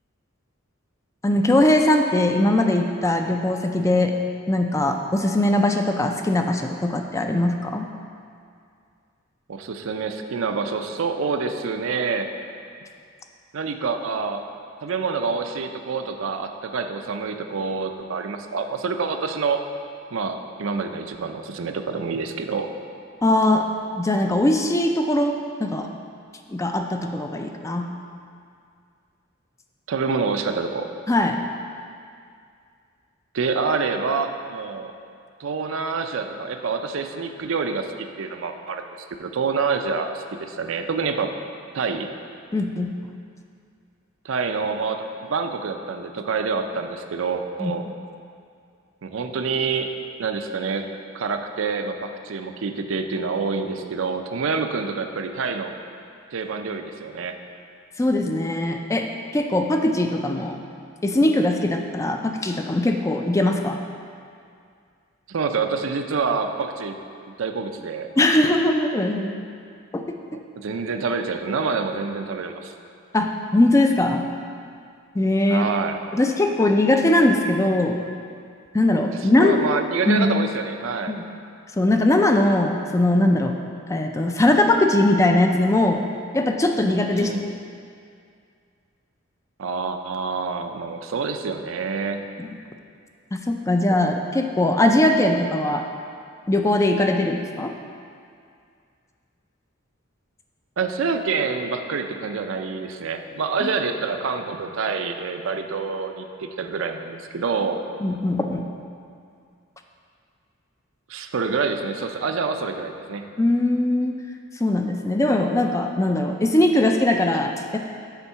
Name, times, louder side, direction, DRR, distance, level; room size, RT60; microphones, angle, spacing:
voice 1, 1.2-4.1 4.5-7.8 23.2-23.7 24.0-25.9 26.5-27.9 31.1-31.4 42.5-42.9 47.6-47.7 58.0-60.6 61.0-63.8 68.2-69.3 69.9-70.4 73.1-74.3 75.1-75.7 76.1-78.0 78.7-79.6 80.1-80.3 81.1-81.2 81.8-83.5 83.9-86.0 86.3-87.3 92.4-92.5 93.3-95.9 96.5-97.7 103.6-103.7 108.0-108.6 113.4-114.1 114.5-117.8, left 1 dB, 15° left, 4 dB, 0.3 m, -20 dB
voice 2, 9.5-12.3 13.5-14.4 14.8-19.6 20.1-22.7 29.9-30.9 33.3-34.9 35.4-38.9 39.2-41.3 41.7-42.1 44.2-47.8 49.0-49.9 50.2-50.8 51.1-55.8 56.3-57.4 65.3-67.0 67.4-68.1 70.3-72.7 75.5-76.0 79.4-81.2 87.1-87.4 89.6-92.2 100.8-107.8 111.1-113.2, right 4 dB, 70° right, 6 dB, 0.5 m, -27 dB
6.9 x 4.5 x 5.7 m, 2.3 s
head